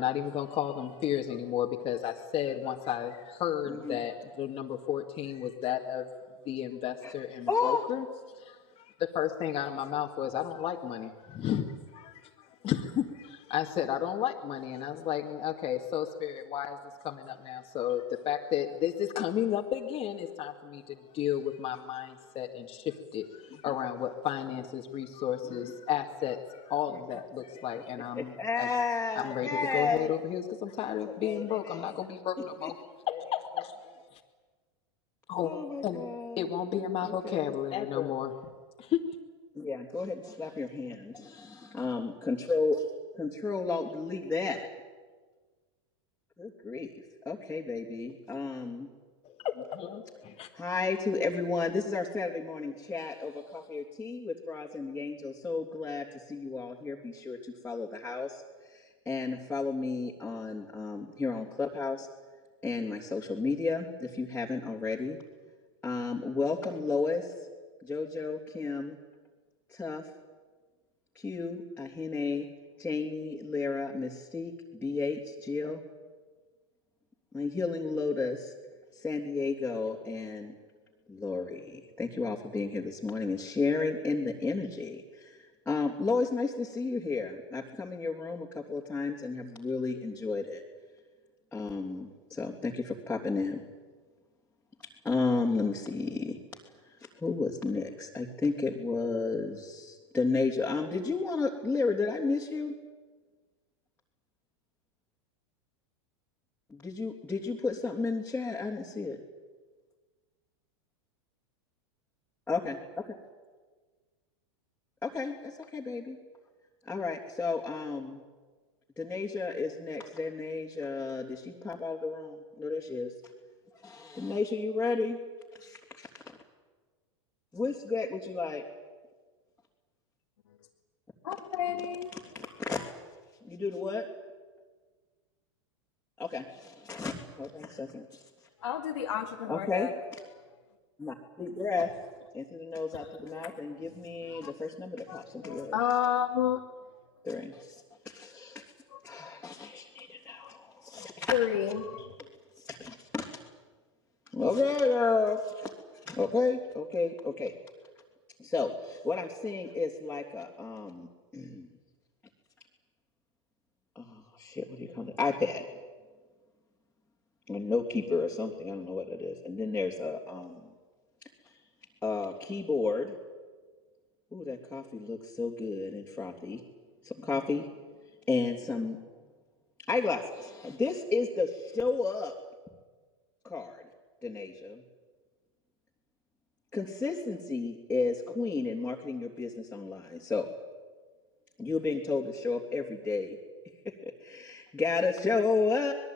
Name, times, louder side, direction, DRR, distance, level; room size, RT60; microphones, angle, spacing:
voice 1, 0.0-6.1 6.5-8.1 8.3-12.2 12.6-16.8 17.0-28.7 29.2-32.8 33.1-34.2 35.3-35.5 35.8-36.0 36.4-38.4 38.8-39.2 49.2-50.5, left 10 dB, 40° left, 1 dB, 2.3 m, -33 dB
voice 2, 3.7-4.0 7.0-7.1 7.5-7.8 27.7-27.8 28.1-30.1 30.8-32.0 32.6-32.7 35.4-36.4 37.0-37.5 39.5-42.8 43.1-44.7 46.4-46.9 47.2-48.9 50.5-62.1 62.6-65.2 65.8-67.3 67.8-69.0 69.7-70.1 71.1-72.5 72.8-74.5 74.8-75.8 77.3-78.5 78.9-80.5 81.1-90.6 91.5-93.6 95.0-96.4 97.0-102.7 106.7-109.2 112.5-112.8 113.0-113.1 115.0-116.1 116.8-118.2 119.0-123.1 123.8-125.2 125.6-126.4 127.5-128.6 132.3-132.8 133.5-134.1 136.2-138.2 139.5-139.9 141.0-141.9 142.3-145.8 147.2-148.7 149.0-151.3 152.6-153.3 154.3-155.7 156.1-157.5 158.4-161.1 161.3-161.7 163.9-165.6 167.5-170.6 172.0-173.1 174.3-176.6 177.0-177.7 178.3-179.0 179.9-182.3 183.4-183.8 184.2-184.8 186.7-190.5 191.6-193.4 193.8-195.9, left 4 dB, 10° left, -2 dB, 3.3 m, -32 dB
voice 3, 131.2-132.2 132.7-132.9 138.6-139.9 142.9-143.6 144.2-144.5 145.1-146.6 148.9-149.0 150.4-150.6 151.0-152.1, left 10 dB, 80° left, 1 dB, 2.3 m, -32 dB
25.5 x 21.0 x 9.3 m, 1.4 s
hypercardioid pair, 105°, 15 cm